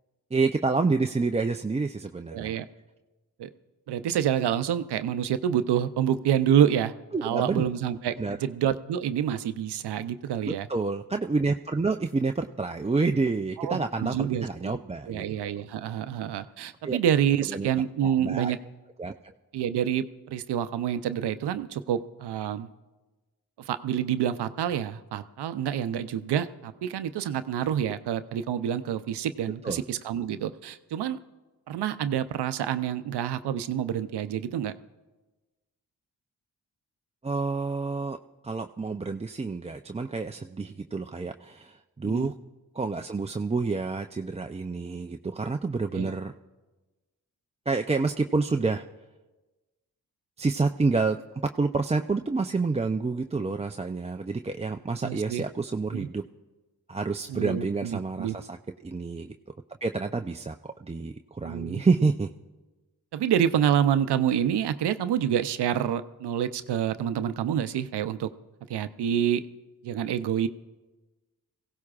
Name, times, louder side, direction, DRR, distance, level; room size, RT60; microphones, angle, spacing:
voice 1, 0.3-2.5 7.1-7.6 8.2-8.4 10.7-15.5 16.8-17.0 17.5-17.7 18.0-18.5 19.0-19.3 29.6-29.8 37.2-38.2 38.4-42.3 42.7-46.3 47.7-48.8 50.4-51.2 51.6-56.2 56.9-58.6 58.8-59.3 59.8-60.5 60.8-62.3, right 4 dB, 15° right, 5 dB, 0.5 m, -28 dB
voice 2, 2.3-2.7 3.4-3.5 3.9-6.9 7.2-8.1 8.4-10.7 13.6-14.7 15.1-18.6 19.5-22.7 23.6-31.2 31.7-34.7 42.0-42.3 45.9-46.1 55.0-55.4 55.9-56.1 57.3-58.4 61.4-61.8 63.1-68.3 68.7-69.4 69.8-70.5, right 9 dB, 80° right, 12 dB, 0.6 m, -27 dB
23.0 x 16.5 x 2.4 m, 1.2 s
supercardioid pair, 40°, 40 cm